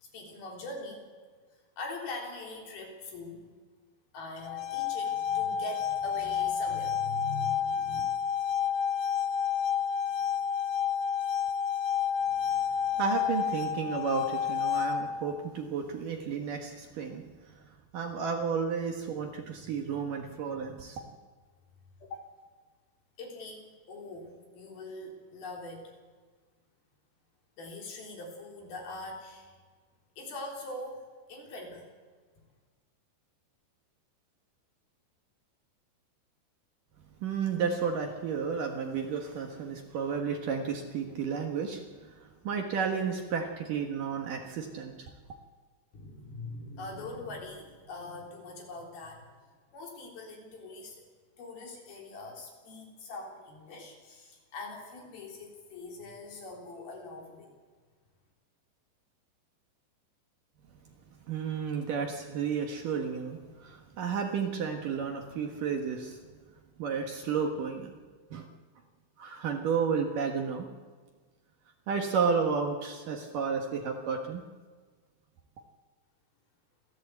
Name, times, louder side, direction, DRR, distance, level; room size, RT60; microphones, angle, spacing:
voice 1, 0.0-1.0 1.8-3.5 4.1-8.0 23.2-25.9 27.6-29.6 30.2-31.0 31.3-31.9 45.9-49.3 49.7-51.1 51.4-57.5, left 2 dB, 60° left, 1 dB, 5.3 m, -42 dB
sound 1, 4.4-15.3, left 8 dB, 75° left, 1.9 m, -30 dB
voice 2, 13.0-17.5 17.9-21.0 37.2-41.8 42.4-45.1 61.3-66.2 66.8-67.9 68.3-68.5 69.2-70.7 71.9-74.4, right 6 dB, 60° right, 3 dB, 2.6 m, -32 dB
28.5 x 14.0 x 8.2 m, 1.5 s
omnidirectional pair, 5.0 m